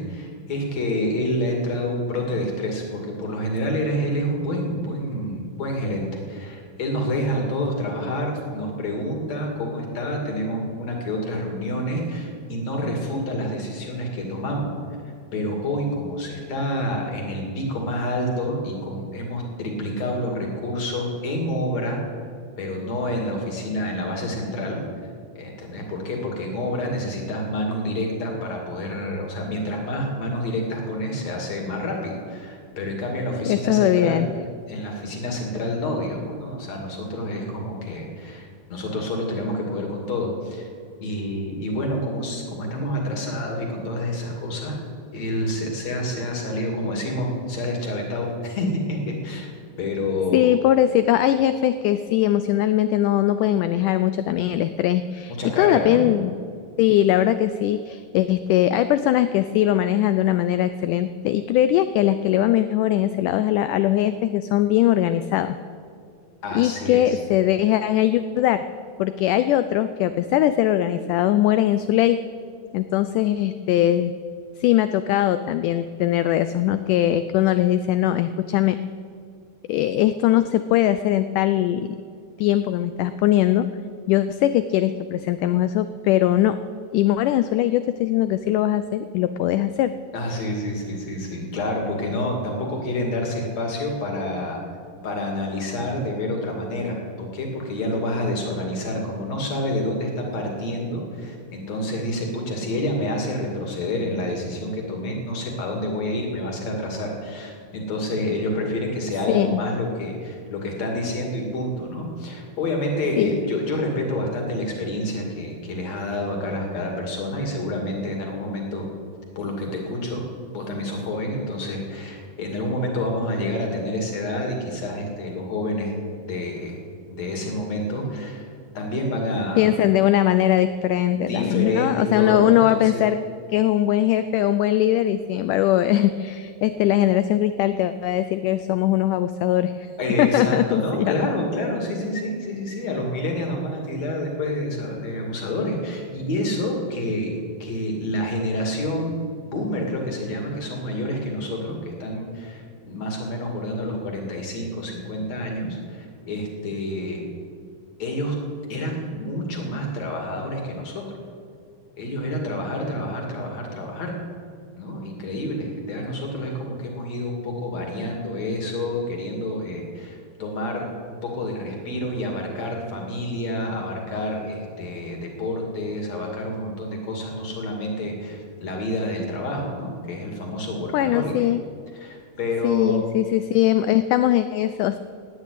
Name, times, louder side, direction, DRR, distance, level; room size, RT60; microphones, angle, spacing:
voice 1, 0.0-14.7 15.3-22.0 22.6-24.8 25.4-34.2 34.7-40.6 41.0-44.8 45.1-49.5 49.8-50.6 51.0-51.1 55.4-56.1 66.4-67.2 90.1-94.6 95.0-118.9 119.4-120.3 120.5-126.0 126.3-126.8 127.1-128.5 128.8-129.7 131.1-133.0 140.0-149.1 149.4-157.3 158.0-161.2 162.0-164.2 164.8-181.3 181.9-183.1, left 1 dB, 50° left, 1 dB, 3.5 m, -28 dB
voice 2, 33.5-34.3 50.3-56.4 56.8-65.6 66.6-68.7 69.0-72.2 72.7-74.1 74.6-78.8 79.7-82.0 82.4-83.7 84.1-86.6 86.9-89.9 109.3-109.7 113.2-113.4 129.6-133.2 133.5-139.9 140.2-141.2 180.9-181.6 182.6-185.0, left 12 dB, 90° left, 12 dB, 1.8 m, -20 dB
15.5 x 9.1 x 9.8 m, 2.3 s
omnidirectional pair, 4.2 m